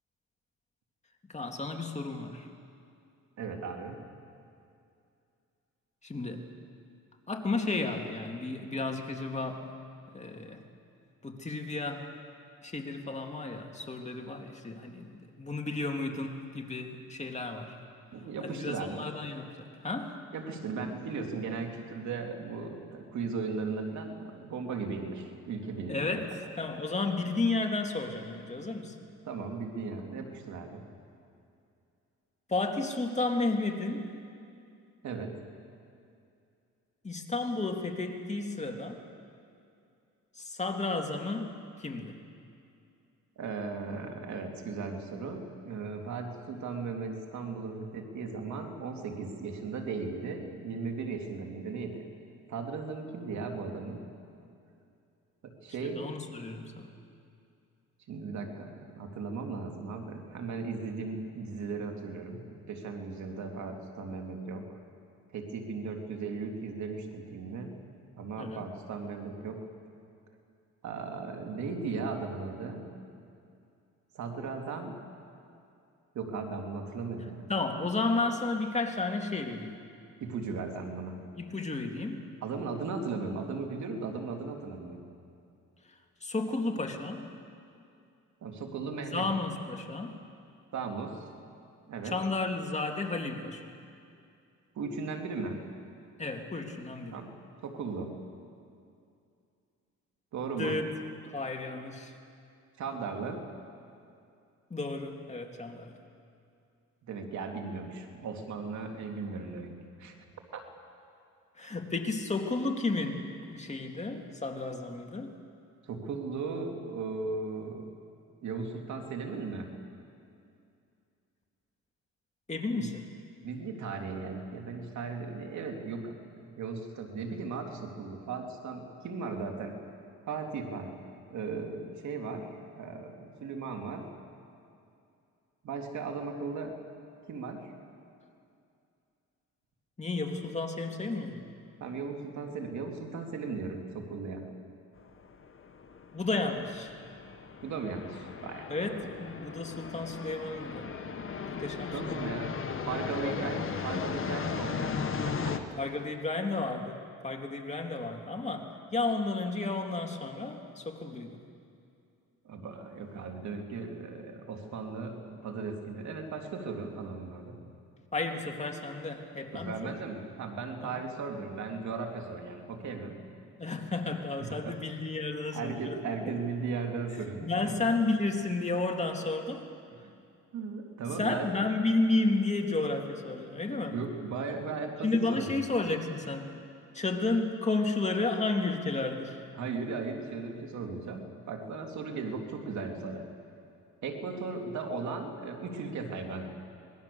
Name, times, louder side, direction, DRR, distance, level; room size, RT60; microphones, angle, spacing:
voice 1, 1.3-2.5 6.0-6.4 7.3-9.7 10.1-10.6 11.2-12.1 12.6-17.8 18.4-20.2 25.9-26.3 26.6-28.9 32.5-34.1 37.0-39.0 40.4-42.1 55.9-56.8 68.4-68.7 77.5-79.8 81.4-82.3 86.2-87.3 89.1-90.1 92.0-93.7 96.2-97.2 100.6-100.9 101.2-102.1 104.7-105.9 111.6-115.4 122.5-123.0 140.0-141.4 146.1-146.9 148.7-150.9 151.4-152.3 153.2-153.5 155.7-161.4 168.1-169.9 170.8-170.9 173.6-175.9 176.2-176.3 177.4-179.6 181.1-184.0 185.0-186.5 186.9-189.4, left 3 dB, 25° left, 3 dB, 2.5 m, -32 dB
voice 2, 3.4-4.0 18.1-19.1 20.3-26.2 29.2-30.8 35.0-35.4 43.4-52.0 52.5-54.1 55.4-56.1 58.1-64.6 65.3-67.7 68.2-69.6 70.8-72.9 74.1-74.9 76.1-77.5 80.2-81.2 82.4-85.0 88.4-89.3 90.7-91.3 91.9-92.2 94.7-95.6 97.1-97.3 97.6-98.1 100.3-100.8 102.8-103.4 107.1-109.7 110.0-110.2 110.5-110.6 115.8-117.9 118.4-119.7 122.8-122.9 123.4-126.1 126.6-129.7 130.3-130.9 131.3-134.1 135.6-136.8 137.3-137.7 141.8-144.5 147.6-148.7 151.9-152.6 152.8-155.6 162.4-167.6 169.5-173.2 174.4-174.7 175.5-177.8 179.9-180.1 180.5-181.5 183.9-185.6 189.5-193.3 194.0-196.5, right 4 dB, 70° right, 3 dB, 3.0 m, -37 dB
sound 1, 145.0-155.6, left 6 dB, 45° left, 1.7 m, -37 dB
25.5 x 21.5 x 7.0 m, 2.5 s
cardioid pair, 90°, 30 cm